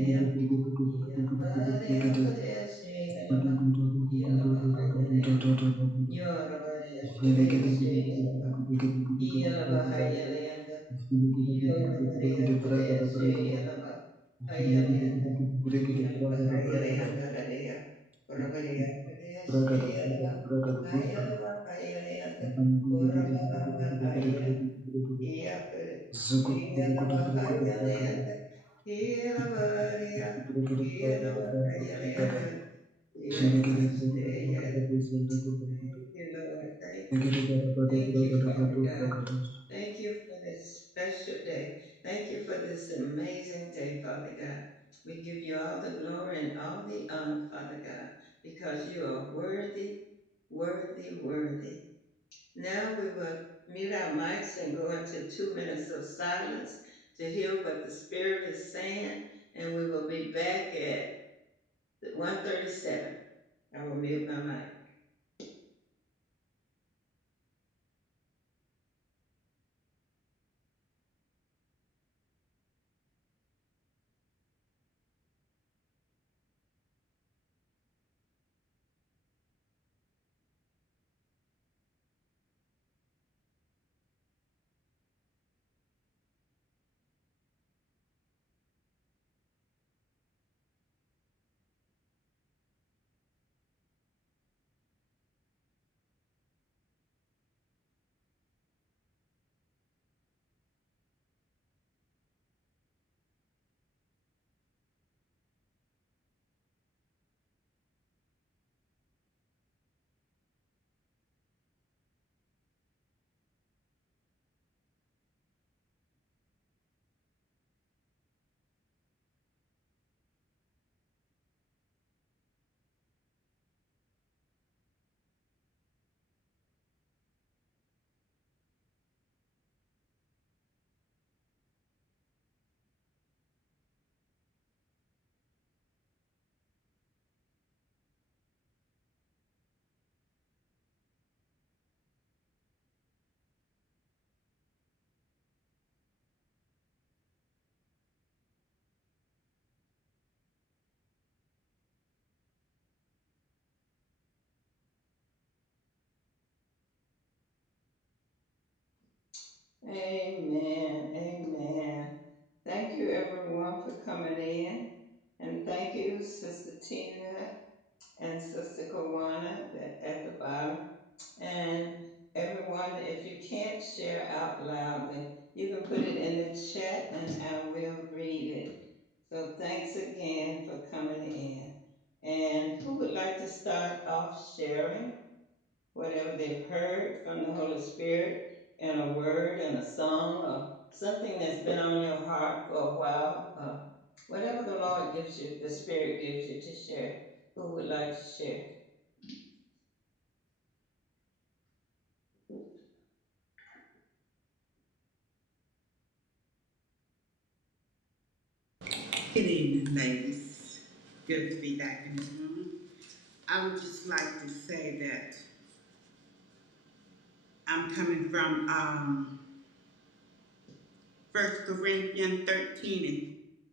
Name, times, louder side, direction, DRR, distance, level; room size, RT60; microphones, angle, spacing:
voice 1, 0.0-2.3 3.3-6.2 7.0-10.1 10.9-13.6 14.4-17.1 19.5-21.3 22.4-25.3 26.1-28.2 30.5-32.4 33.3-35.9 37.1-39.6, right 1 dB, 10° right, 0 dB, 0.5 m, -29 dB
voice 2, 1.1-3.5 4.1-5.5 6.1-7.1 7.3-8.5 9.2-10.8 11.6-14.0 14.5-15.1 15.8-17.8 18.3-18.9 19.2-20.3 20.8-22.5 22.9-24.5 25.2-26.0 26.4-28.3 28.9-30.3 30.8-32.6 33.1-33.8 34.1-34.8 36.1-37.3 37.9-39.1 39.7-44.6 45.0-48.1 48.4-49.9 50.5-51.8 52.6-53.4 53.7-59.2 59.5-61.1 62.0-63.1 63.7-64.7 159.8-162.1 162.7-164.9 165.4-167.5 168.2-170.8 171.4-171.9 172.3-175.2 175.5-178.7 179.3-181.7 182.2-185.1 186.0-188.3 188.8-190.7 191.0-193.8 194.3-197.1 197.6-198.6 202.5-202.6, right 1 dB, 60° left, -5 dB, 0.7 m, -35 dB
voice 3, 208.8-212.7 213.0-215.5 217.7-219.3 221.3-223.3, right 2 dB, 75° right, 4 dB, 0.6 m, -33 dB
5.6 x 2.3 x 2.8 m, 0.87 s
head